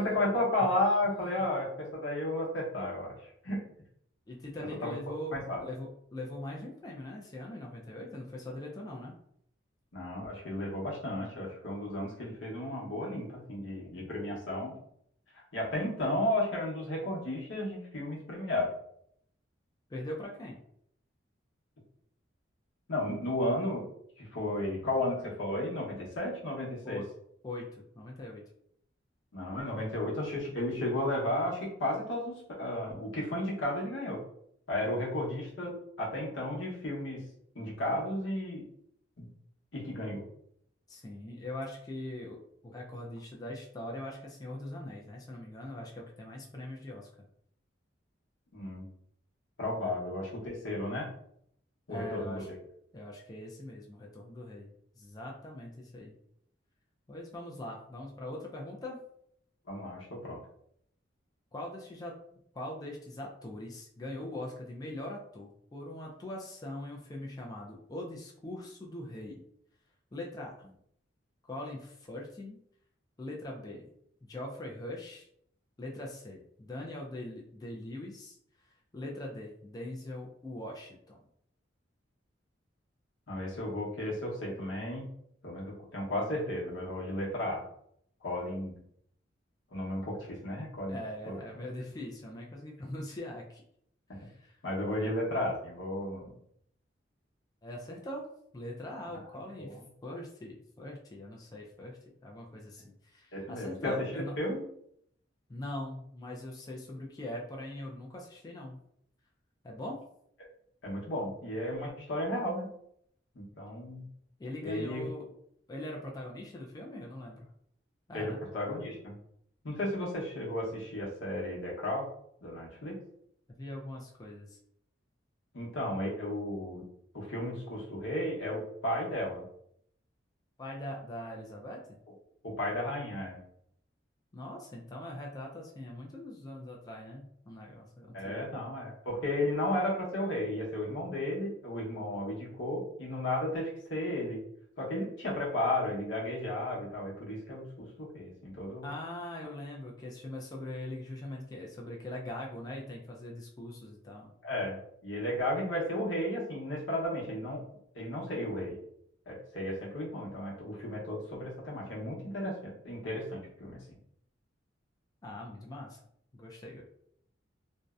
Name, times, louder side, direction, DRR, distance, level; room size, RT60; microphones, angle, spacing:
voice 1, 0.0-3.6 4.8-4.9 5.3-5.6 9.9-14.7 15.3-18.7 22.9-23.9 24.2-27.0 29.3-34.2 34.7-37.2 37.5-38.6 39.2-39.3 39.7-40.3 48.5-48.9 49.6-51.1 51.9-52.4 59.7-60.4 83.3-85.1 85.4-87.7 88.2-88.7 89.7-91.0 91.3-91.4 94.6-96.3 99.6-99.8 103.3-104.6 110.8-112.7 113.3-114.0 114.6-115.0 118.1-119.2 119.6-122.1 122.4-123.0 125.5-126.8 127.1-129.4 132.4-133.4 138.1-144.4 144.8-148.9 154.4-157.6 157.9-158.8 159.3-163.8, left 1 dB, 90° left, -4 dB, 0.8 m, -33 dB
voice 2, 4.3-9.1 19.9-20.6 26.8-27.1 27.4-28.4 40.9-47.1 49.8-50.0 51.9-52.5 52.9-54.7 55.0-56.2 57.1-59.0 61.5-62.2 62.5-69.4 70.1-70.5 71.4-72.6 73.2-73.9 74.2-75.3 75.8-78.7 78.9-81.2 90.9-93.6 94.1-94.5 95.0-95.1 97.6-98.3 98.5-104.3 105.5-108.8 109.6-110.0 114.4-115.3 115.7-117.5 118.1-118.4 123.5-124.6 130.6-131.8 134.3-138.5 148.8-154.3 165.2-166.0 166.3-166.8, left 1 dB, 20° left, -1 dB, 0.3 m, -42 dB
2.6 x 2.0 x 2.3 m, 0.70 s
head